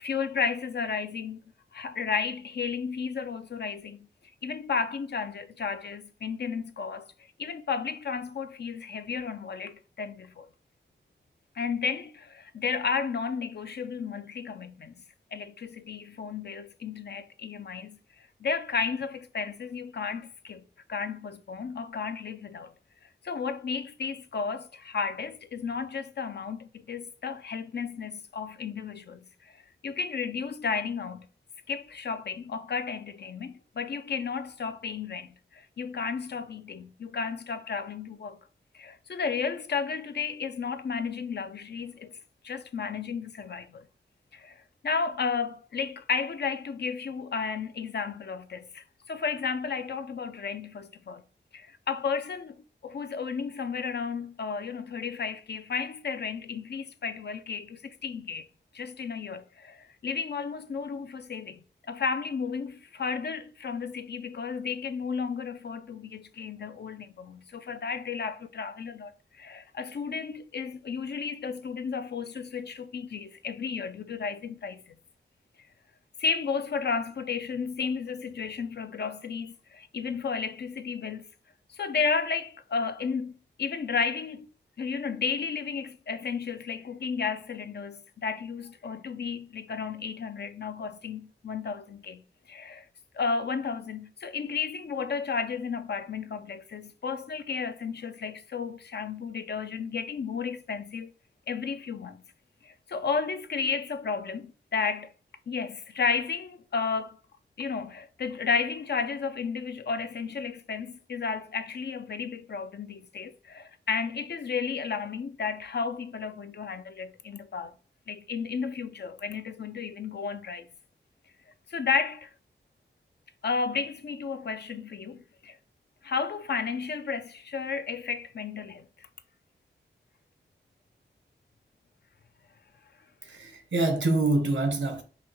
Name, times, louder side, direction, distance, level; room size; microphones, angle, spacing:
voice 1, 0.0-1.4 1.7-4.1 4.4-7.1 7.4-10.5 11.6-14.9 15.3-20.6 20.9-22.7 23.2-29.5 29.8-31.3 31.7-38.4 38.7-42.1 42.4-43.9 44.3-51.2 51.5-58.5 58.7-75.0 76.2-81.3 81.7-84.5 84.8-92.2 92.5-92.9 93.1-101.1 101.5-102.2 102.6-105.1 105.5-107.2 107.6-117.7 118.1-120.7 121.7-122.3 123.4-125.6 126.0-129.1, left 5 dB, 60° left, 0.5 m, -33 dB
voice 2, 133.2-135.0, right 2 dB, 85° right, 1.0 m, -26 dB
5.7 x 2.2 x 3.0 m
wide cardioid pair, 60°, 19 cm